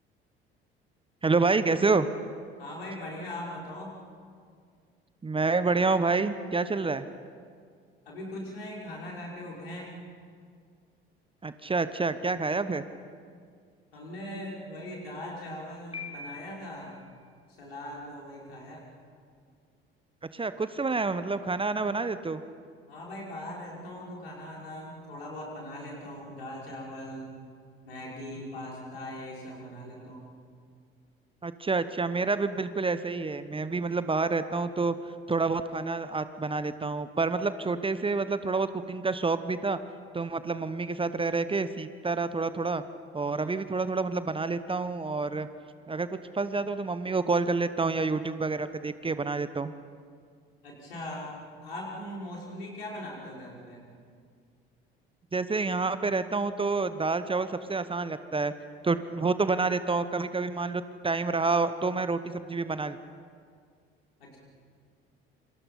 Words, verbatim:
Hello भाई, कैसे हो? हाँ भाई बढ़िया। आप बताओ। मैं बढ़िया हूँ भाई। क्या चल रहा है? अभी कुछ नहीं, खाना खा के उठे हैं। अच्छा अच्छा, क्या खाया फिर? हमने वही दाल चावल बनाया था, सलाद और वही खाया। अच्छा, खुद से बनाया हुआ? मतलब खाना आना बना देते हो? हाँ भाई, बाहर रहता हूँ तो खाना आना थोड़ा बहुत बना लेता हूँ। दाल चावल, मैगी, पास्ता यही सब बना लेता हूँ। अच्छा अच्छा, मेरा भी बिल्कुल ऐसा ही है। मैं भी मतलब बाहर रहता हूँ तो थोड़ा बहुत खाना आ, बना लेता हूँ। पर मतलब छोटे से मतलब थोड़ा बहुत कुकिंग का शौक भी था। तो मतलब मम्मी के साथ रह रह के सीखता रहा थोड़ा थोड़ा। और अभी भी थोड़ा थोड़ा मतलब बना लेता हूँ। और अगर कुछ फंस जाता हूँ तो मम्मी को कॉल कर लेता हूँ या यूट्यूब वगैरह पे देख के बना लेता हूँ। अच्छा, आप मोस्टली क्या बनाते हो घर पे? जैसे यहाँ पे रहता हूँ तो दाल चावल सबसे आसान लगता है। तो वो तो बना देता हूँ। कभी कभी मान लो टाइम रहा तो मैं रोटी सब्जी भी बना। अच्छा।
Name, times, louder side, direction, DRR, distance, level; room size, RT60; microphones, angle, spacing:
voice 1, 1.2-2.1 5.2-7.1 11.4-12.8 20.3-22.4 31.4-35.0 35.3-39.8 40.1-42.8 43.1-45.5 45.9-49.7 55.3-58.5 58.8-63.0, right 3 dB, 20° right, 13 dB, 1.1 m, -28 dB
voice 2, 2.6-3.9 8.0-10.0 13.9-16.9 17.6-18.8 22.9-27.3 27.8-30.2 43.4-43.5 50.6-51.3 51.6-53.8 64.2-64.4, left 1 dB, 75° left, -3 dB, 5.4 m, -40 dB
Piano, 15.9-16.9, left 5 dB, 20° left, 6.3 m, -42 dB
28.0 x 27.0 x 5.7 m, 2.1 s
figure-of-eight pair, 55°, 30 cm